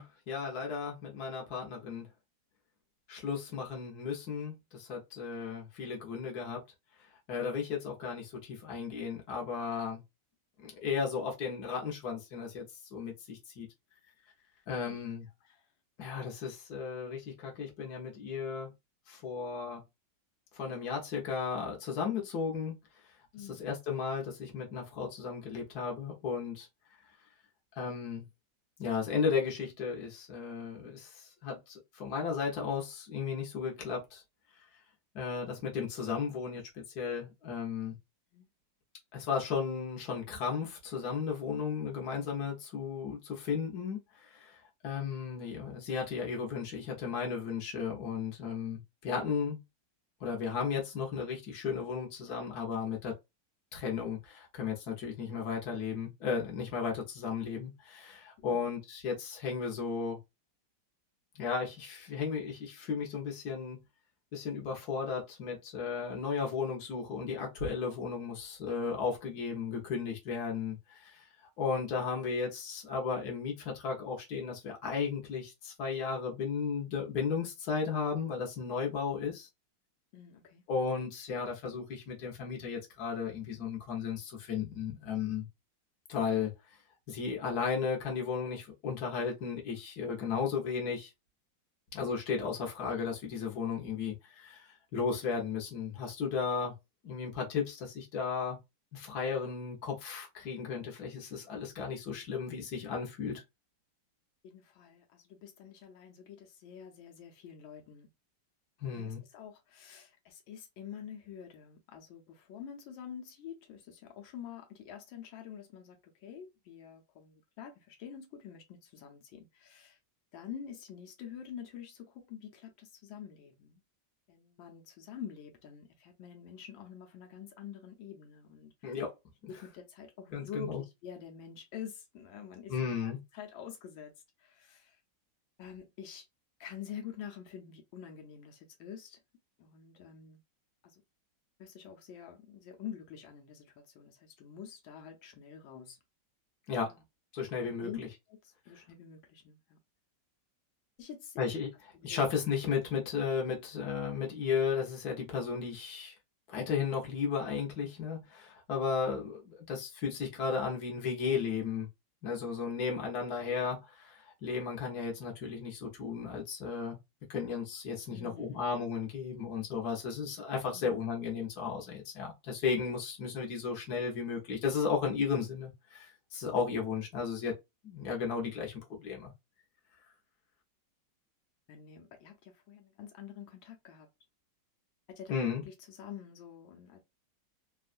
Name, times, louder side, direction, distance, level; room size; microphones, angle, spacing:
voice 1, 0.0-2.1 3.1-6.6 7.3-10.0 10.6-12.7 12.9-13.7 14.7-15.3 16.0-18.7 19.1-19.8 20.5-22.8 23.4-26.7 27.8-28.2 28.8-34.2 35.1-37.9 39.1-49.6 50.2-53.1 53.7-60.2 61.3-63.8 64.3-71.3 71.6-79.5 80.7-85.5 86.1-86.5 87.1-91.1 91.9-96.7 97.0-98.6 98.9-103.4 108.8-109.2 128.8-129.1 130.3-130.8 132.7-133.2 146.7-146.9 147.3-148.1 151.4-151.7 152.0-156.1 156.5-161.9 162.2-167.0 167.3-177.5 177.8-179.3 185.3-185.6, left 6 dB, 60° left, 1.4 m, -35 dB
voice 2, 23.3-23.7 38.3-38.5 58.4-58.7 80.1-80.6 104.4-108.1 108.8-120.0 120.3-123.8 124.3-129.0 129.5-134.1 134.4-135.0 135.6-136.2 136.6-139.2 139.6-140.4 140.8-141.0 141.6-146.0 146.9-147.0 147.8-148.0 148.3-148.4 148.7-149.8 151.0-151.4 151.9-152.2 168.1-168.6 170.7-170.9 181.7-184.1 185.1-185.4 185.6-187.0, left 8 dB, 90° left, 1.5 m, -47 dB
3.5 x 2.3 x 2.5 m
omnidirectional pair, 2.1 m